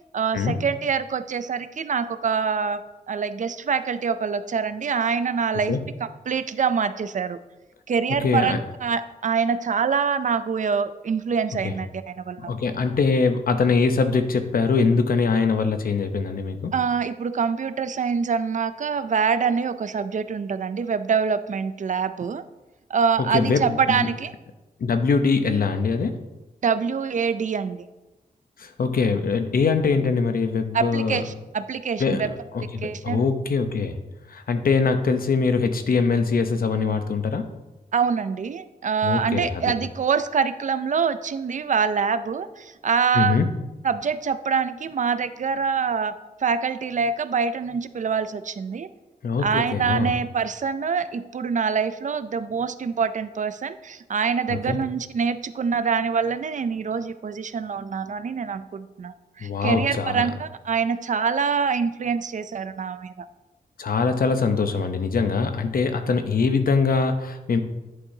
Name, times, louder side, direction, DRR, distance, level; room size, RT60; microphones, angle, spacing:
voice 1, 0.1-2.8 3.1-5.7 6.3-7.4 7.9-12.5 16.7-22.4 22.9-24.3 26.6-27.8 30.7-32.3 32.8-33.2 37.9-43.4 43.8-46.1 46.4-48.9 49.4-63.3, right 6 dB, 55° right, 12 dB, 0.4 m, -25 dB
voice 2, 8.2-8.6 11.6-11.7 12.5-16.7 23.2-23.8 24.8-26.1 28.6-31.2 32.0-32.2 32.5-33.9 34.3-37.5 39.0-39.6 43.1-43.5 49.2-50.1 54.5-54.8 59.4-60.2 63.8-67.6, left 4 dB, 70° left, 8 dB, 0.8 m, -22 dB
11.0 x 6.6 x 2.7 m, 1.0 s
wide cardioid pair, 120°, 15 cm